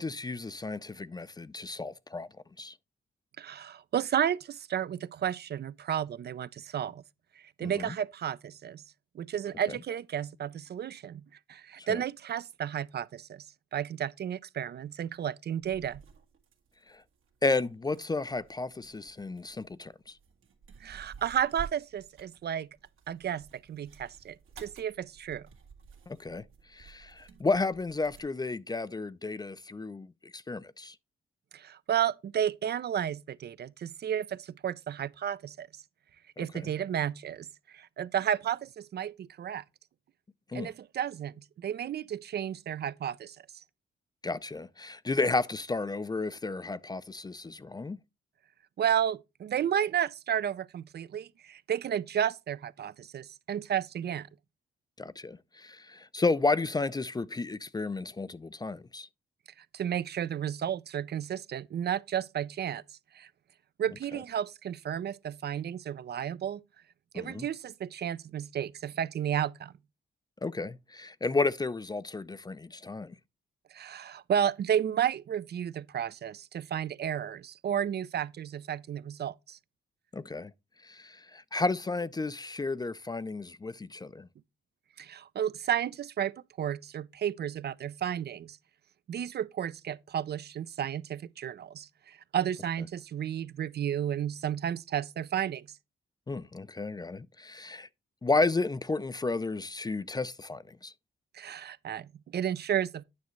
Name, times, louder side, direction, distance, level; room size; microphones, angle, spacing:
voice 1, 0.0-2.3 2.6-2.7 7.6-7.9 9.7-9.8 11.8-12.0 16.9-17.0 17.4-20.2 26.1-26.4 26.7-31.0 36.4-36.7 40.5-40.7 44.2-48.0 55.0-59.1 64.1-64.2 67.1-67.5 70.4-73.2 80.1-80.5 80.8-84.3 96.3-97.9 98.2-100.9, left 3 dB, 20° left, 0.4 m, -32 dB
voice 2, 3.4-7.0 7.6-8.8 9.2-11.2 11.5-13.4 13.7-16.0 20.8-22.7 23.1-25.4 31.5-35.7 36.4-39.6 40.5-43.4 48.8-54.3 59.7-62.8 63.1-63.3 63.8-66.6 67.1-69.7 73.7-79.6 85.0-88.6 89.1-95.7 101.3-103.0, right 9 dB, 50° right, 0.4 m, -32 dB
sound 1, 15.6-28.2, right 5 dB, 85° right, 1.8 m, -52 dB
9.4 x 6.1 x 3.1 m
cardioid pair, 70°, 21 cm